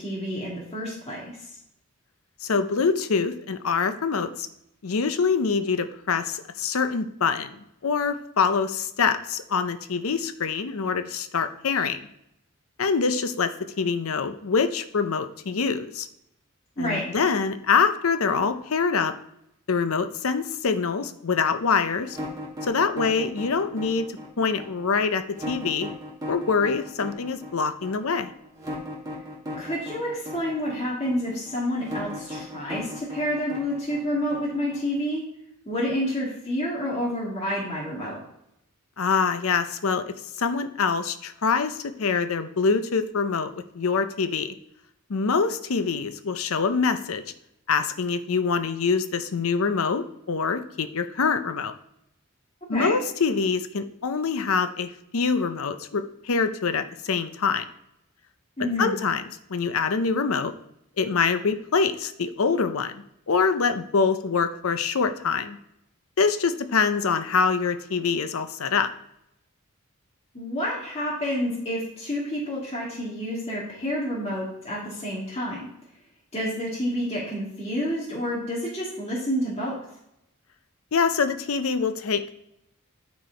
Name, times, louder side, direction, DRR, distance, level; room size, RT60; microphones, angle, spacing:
voice 1, 0.0-1.5 16.8-17.0 29.5-35.2 35.7-38.2 52.7-53.0 58.6-58.9 70.3-75.6 76.3-79.8, equal, 30° left, -6 dB, 1.8 m, -29 dB
voice 2, 2.4-4.5 4.8-12.1 12.8-16.1 16.8-19.1 19.7-22.2 22.6-24.1 24.4-25.9 26.3-28.3 39.0-40.0 40.4-44.5 45.1-47.2 47.7-51.7 52.7-57.6 58.8-59.2 59.5-60.5 61.0-65.6 66.2-68.9 80.9-82.3, left 5 dB, 70° left, 10 dB, 0.6 m, -25 dB
sound 1, 22.1-35.0, left 1 dB, 15° right, 1.9 m, -37 dB
9.4 x 4.5 x 4.5 m, 0.79 s
head